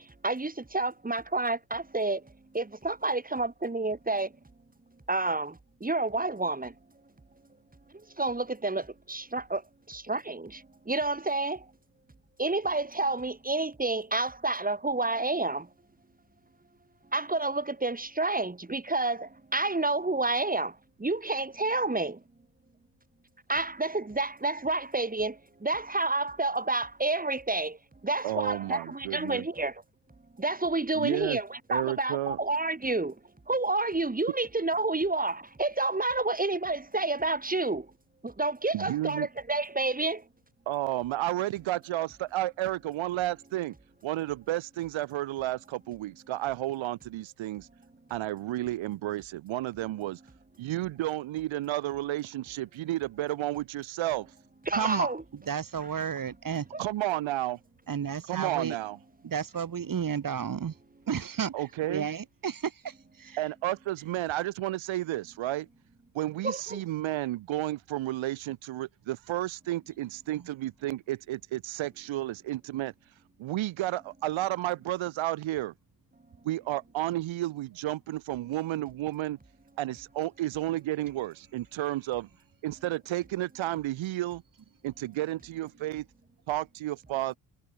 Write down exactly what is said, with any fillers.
I used to tell my clients, I said, if somebody come up to me and say, um, you're a white woman, I'm just going to look at them str- strange. You know what I'm saying? Anybody tell me anything outside of who I am, I'm going to look at them strange because I know who I am. You can't tell me. I, that's exact. That's right, Fabian. That's how I felt about everything. That's oh why that's what we do in here. That's what we do in yes, here. We talk Erica. about who are you? Who are you? You need to know who you are. It don't matter what anybody say about you. Don't get us started today, Fabian. Oh man, I already got y'all. St- uh, Erica, one last thing. One of the best things I've heard the last couple of weeks. I hold on to these things and I really embrace it. One of them was, you don't need another relationship. You need a better one with yourself. Come on. That's a word. And come on now. And that's Come how on we, now. That's what we end on. Okay. And us as men, I just want to say this, right? When we see men going from relation to re- the first thing to instinctively think it's it's it's sexual, it's intimate. We got a, a lot of my brothers out here. We are unhealed. We jumping from woman to woman, and it's o- it's only getting worse in terms of instead of taking the time to heal and to get into your faith, talk to your father.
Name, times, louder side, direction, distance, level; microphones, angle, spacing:
voice 1, 0.2-2.2 2.5-4.3 5.1-6.7 8.2-9.6 9.9-10.6 10.9-11.6 12.4-15.7 17.1-20.7 21.0-22.2 23.5-25.4 25.6-27.8 28.0-29.7 30.4-33.1 33.5-37.9 38.2-40.2 54.7-55.2 56.7-56.8 66.4-66.8, right 2 dB, 15° right, 5.5 m, -29 dB
voice 2, 28.2-29.5 30.9-31.4 31.7-32.4 38.7-39.3 40.7-43.7 44.0-47.7 48.1-50.2 50.6-54.3 56.8-57.6 58.3-59.0 61.5-62.1 63.4-65.7 66.1-72.9 73.4-75.7 76.4-79.4 79.8-82.3 82.6-84.4 84.8-86.1 86.5-87.3, right 15 dB, 75° right, 2.0 m, -32 dB
voice 3, 54.7-55.1 55.5-56.7 57.9-58.8 59.2-60.7 61.1-61.5 61.8-63.4, right 7 dB, 45° right, 2.3 m, -32 dB
supercardioid pair, 70°, 48 cm